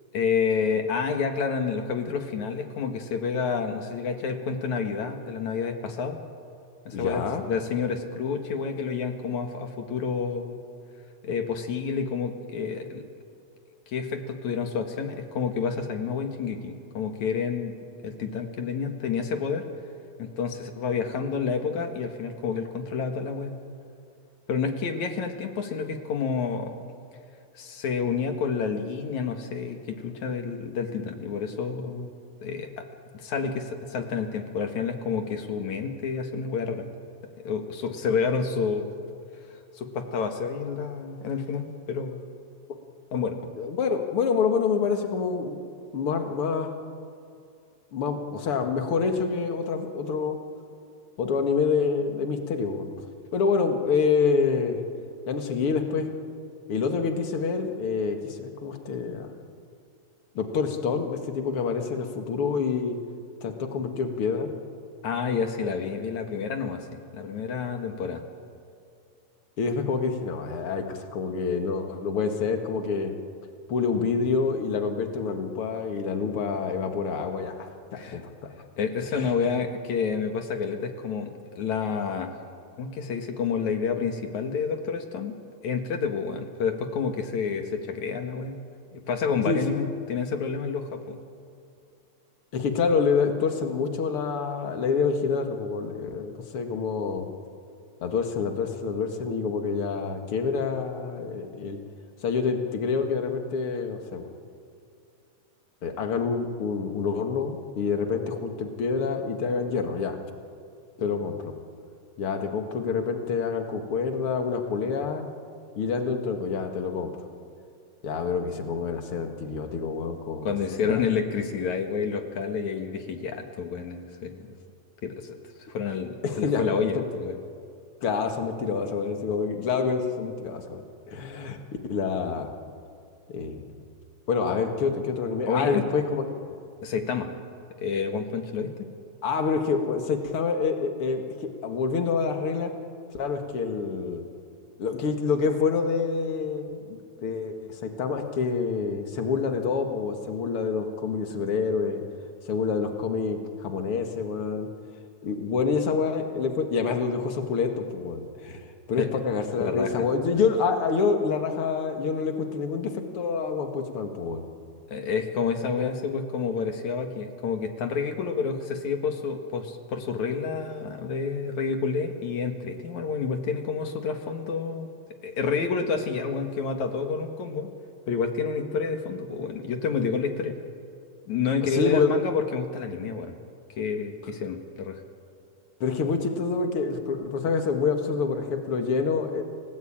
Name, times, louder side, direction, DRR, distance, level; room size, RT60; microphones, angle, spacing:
voice 1, 0.1-6.2 6.9-10.6 11.2-13.0 13.9-17.7 18.0-19.6 20.2-23.6 24.5-26.8 27.5-32.1 32.4-32.8 33.1-36.9 37.4-38.9 39.7-42.2 43.1-43.4 65.0-68.2 77.9-78.2 78.8-82.4 82.8-85.4 85.6-88.6 88.9-91.2 120.4-124.6 125.0-125.4 125.7-127.4 135.5-135.8 136.8-137.3 137.8-138.9 159.0-159.1 159.6-160.1 164.9-174.9 175.2-177.7 178.1-180.6 181.3-183.4 183.7-185.0, left 5 dB, 60° left, 5 dB, 2.8 m, -29 dB
voice 2, 6.9-7.4 43.6-45.6 45.9-46.7 47.9-50.4 51.2-52.9 53.3-54.8 55.3-56.1 56.7-59.3 60.3-63.0 63.4-64.5 69.6-73.1 73.7-78.3 79.1-79.3 89.5-89.6 92.5-97.3 98.0-101.8 102.2-104.3 105.8-110.2 111.0-111.5 112.2-115.3 115.8-117.1 118.0-120.5 120.8-121.0 126.2-126.6 126.9-127.0 128.0-131.6 131.9-132.5 133.3-133.6 134.3-136.5 139.2-142.7 143.1-144.2 144.8-152.0 152.5-154.7 155.2-164.4 181.6-182.1 185.8-189.4, left 5 dB, 45° left, 5 dB, 2.4 m, -27 dB
29.5 x 18.5 x 8.8 m, 2.5 s
omnidirectional pair, 4.0 m